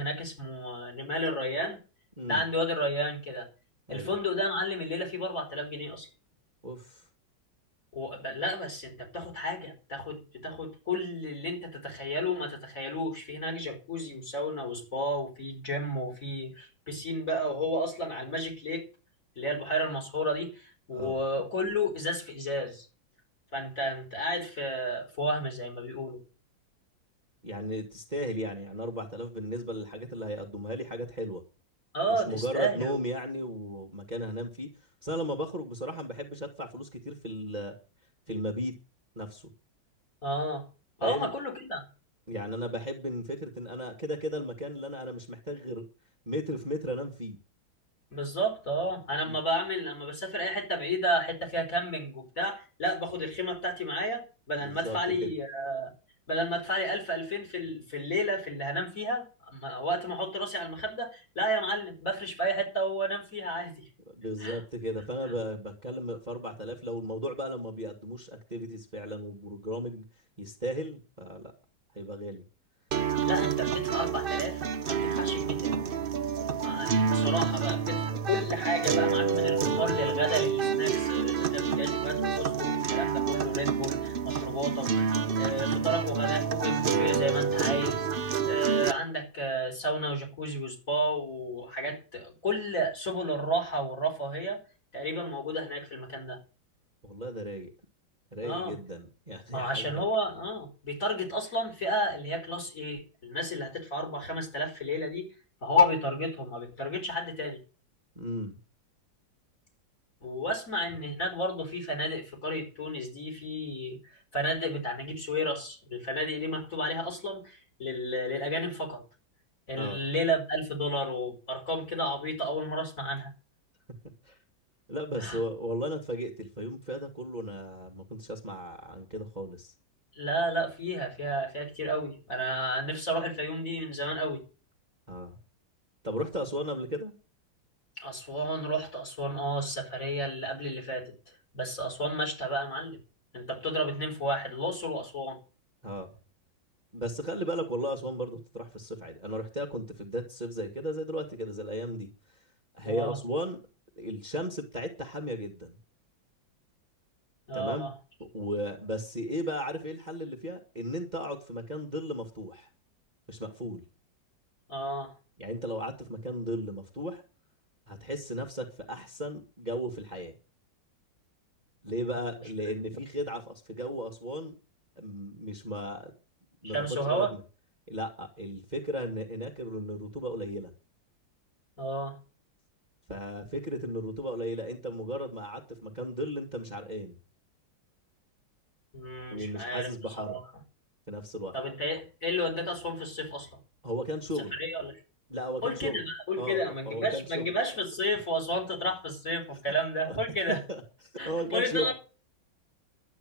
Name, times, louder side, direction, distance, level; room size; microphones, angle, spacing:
voice 1, 0.0-1.8 2.3-3.5 3.9-6.1 7.9-18.9 19.4-22.9 23.5-26.2 31.9-33.0 40.2-40.7 41.0-41.8 48.1-55.9 56.3-63.7 64.4-64.6 73.2-75.8 76.6-94.6 94.9-96.4 98.4-98.8 99.5-105.3 105.6-107.6 110.2-119.0 119.7-123.3 125.2-125.4 130.2-134.4 138.0-141.1 141.5-143.0 143.3-145.4 152.9-153.2 157.5-157.9 164.7-165.1 172.1-172.3 176.6-177.3 181.8-182.2 188.9-189.9 190.2-190.4 191.5-193.6 194.5-194.9 195.6-200.6 201.2-201.9, equal, 40° left, 5.3 m, -32 dB
voice 2, 6.6-7.0 20.9-21.2 27.4-31.4 32.1-34.7 35.0-37.7 38.3-38.7 39.2-39.4 41.0-41.3 42.3-45.8 46.3-47.4 49.2-49.4 54.6-55.3 64.1-70.0 70.4-71.5 71.9-72.4 97.0-97.7 98.3-100.0 108.2-108.6 119.8-120.0 124.2-124.4 124.9-129.7 135.1-135.4 136.0-137.1 145.8-146.1 146.9-152.1 152.7-153.6 154.0-155.8 157.5-157.9 158.2-162.7 163.3-163.8 165.4-167.2 167.9-170.3 171.8-174.5 175.0-176.1 176.6-177.4 177.9-180.7 183.1-187.2 189.3-190.4 191.1-191.5 193.8-194.5 195.3-196.0 196.4-197.5 200.1-200.2 200.5-200.8 201.2-201.9, equal, 20° right, 2.0 m, -35 dB
sound 1, 72.9-88.9, right 6 dB, 85° right, 0.4 m, -28 dB
11.5 x 9.6 x 7.7 m
omnidirectional pair, 2.1 m